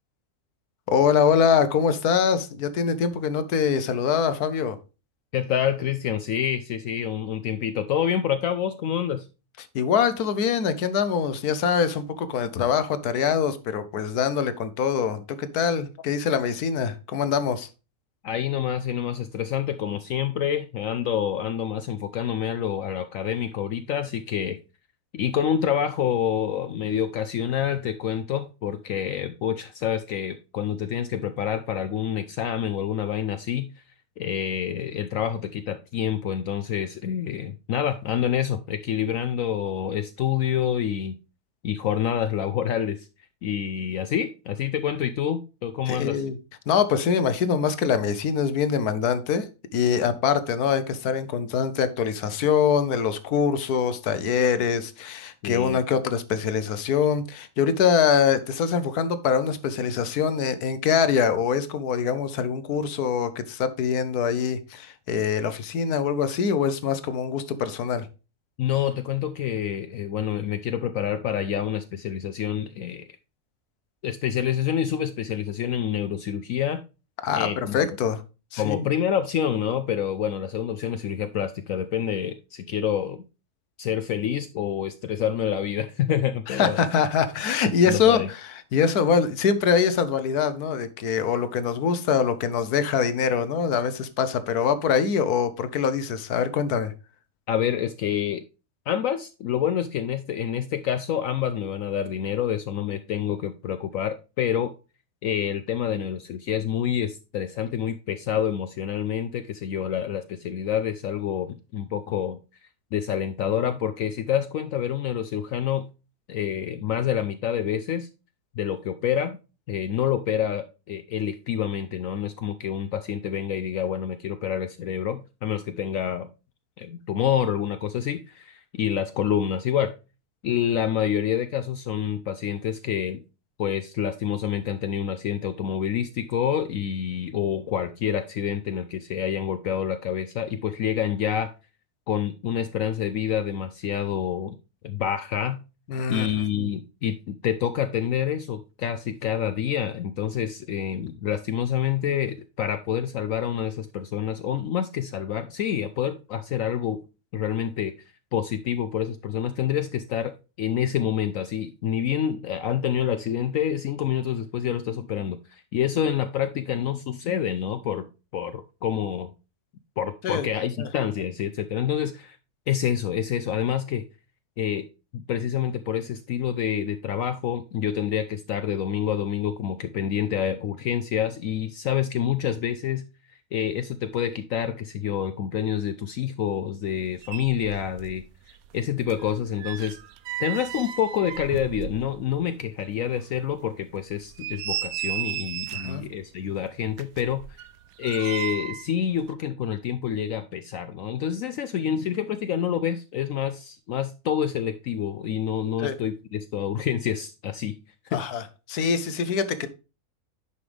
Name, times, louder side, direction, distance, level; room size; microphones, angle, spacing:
voice 1, 0.9-4.8 9.6-17.7 45.9-46.3 46.7-49.5 49.7-68.1 77.2-78.2 78.5-78.8 86.5-96.9 145.9-146.3 146.5-146.7 170.2-170.5 170.8-170.9 195.7-196.0 205.8-206.0 208.1-208.4 208.7-209.7, left 7 dB, 90° left, 1.3 m, -24 dB
voice 2, 5.3-9.3 18.2-24.6 25.1-33.8 34.2-41.2 41.6-43.1 43.4-46.2 55.4-55.8 68.6-73.1 74.0-76.8 77.3-77.8 78.6-83.2 83.8-86.8 87.8-88.3 97.5-98.4 98.9-104.7 105.2-112.4 112.9-115.8 116.3-118.1 118.6-119.4 119.7-126.3 126.8-129.9 130.4-133.2 133.6-141.5 142.1-144.6 144.8-145.6 146.1-157.0 157.3-157.9 158.3-168.1 168.3-169.3 170.0-172.4 172.7-174.0 174.6-174.9 175.1-190.0 190.4-197.6 198.0-207.7 208.0-208.2, left 9 dB, 70° left, 0.9 m, -27 dB
sound 1, 186.9-187.0 187.2-188.2 188.5-192.4 192.8-192.9 193.4-193.5 194.1-196.1 196.9-198.9 199.2-199.3, right 12 dB, 75° right, 1.0 m, -34 dB
9.9 x 5.5 x 3.3 m
omnidirectional pair, 1.6 m